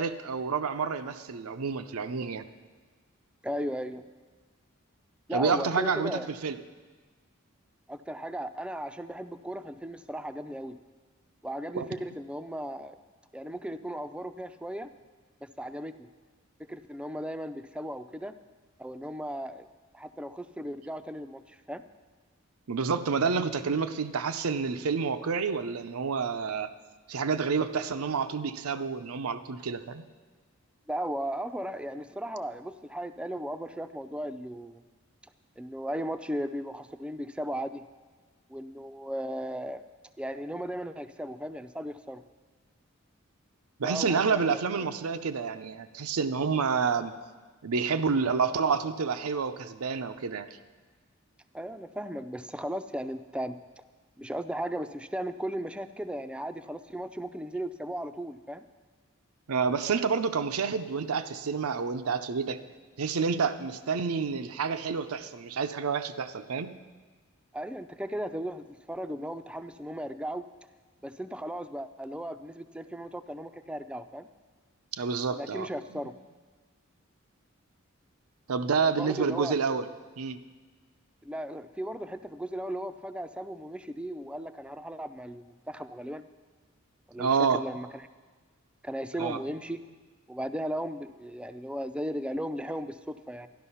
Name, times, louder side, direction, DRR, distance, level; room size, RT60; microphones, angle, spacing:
voice 1, 0.0-2.4 5.3-6.6 11.7-11.9 22.7-26.7 27.1-30.1 43.8-47.1 47.6-50.5 59.5-62.6 63.0-66.8 74.9-75.7 78.5-79.9 80.2-80.4 87.2-87.6 89.2-89.4, right 5 dB, 90° right, 11 dB, 0.6 m, -29 dB
voice 2, 3.4-4.0 5.3-6.3 7.9-10.8 11.4-13.0 13.3-14.9 15.4-16.1 16.7-18.4 18.8-19.7 19.9-21.8 30.9-34.8 35.6-37.8 38.5-39.8 40.2-42.2 43.8-44.6 51.5-53.6 54.2-58.7 67.5-70.4 71.0-74.3 75.3-76.1 78.8-79.5 81.2-86.2 87.1-88.0 88.8-89.8 90.3-93.5, equal, 5° right, 10 dB, 0.3 m, -36 dB
12.5 x 12.0 x 5.6 m, 1.4 s
head